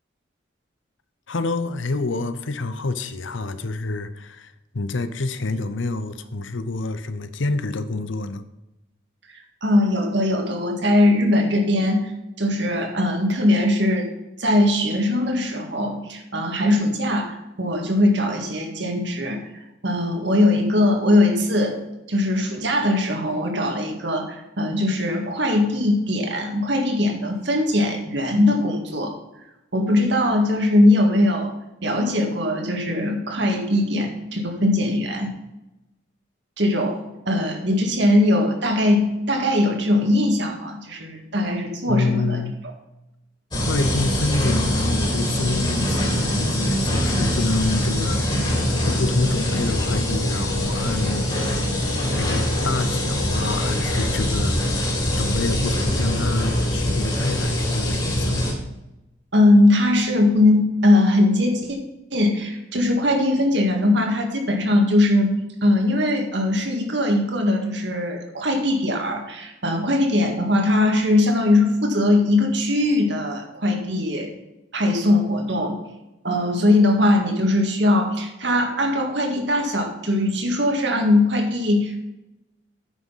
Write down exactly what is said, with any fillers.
Hello，哎，我非常好奇哈，就是你在之前有没有从事过什么兼职的工作呢？嗯，有的有的，我在日本这边就是嗯，特别是在学生的时候，嗯，寒暑假我就会找一些兼职。嗯，我有一个，我有一次就是暑假的时候，我找了一个呃，就是快递点快递点的分拣员的工作。我不知道就是你有没有了解过，就是快递点这个分拣员。这种，呃，你之前有大概大概有这种印象吗？就是大概是做什么的这嗯，种？快递分拣员无非就是将这个不同种类的快递，然后按大小啊，还是这个种类的不同，将它区别开来，是这个意思吗？嗯，它是不呃很接近，就是快递分拣员的话，它基本上就是呃，因为呃是一个一个的，就是快递点儿，呃，快递点的话，它是相当于是负责一个区域的快递派送活动。呃，所以的话，你就是需要它按照快递大小，就是与其说是按快递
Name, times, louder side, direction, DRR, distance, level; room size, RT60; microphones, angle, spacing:
voice 1, 1.3-8.5 41.9-42.6 43.5-48.5 48.8-51.3 52.2-58.5, left 3 dB, 75° left, 11 dB, 0.8 m, -27 dB
voice 2, 9.3-12.1 12.4-14.1 14.4-19.4 19.8-21.8 22.1-29.2 29.7-31.5 31.8-35.3 36.6-42.4 59.3-61.8 62.1-65.3 65.6-74.3 74.7-75.8 76.2-82.1, left 1 dB, 65° right, 3 dB, 1.9 m, -20 dB
sound 1, 43.5-58.5, left 1 dB, 20° left, 2.5 m, -23 dB
9.1 x 6.2 x 5.6 m, 0.94 s
head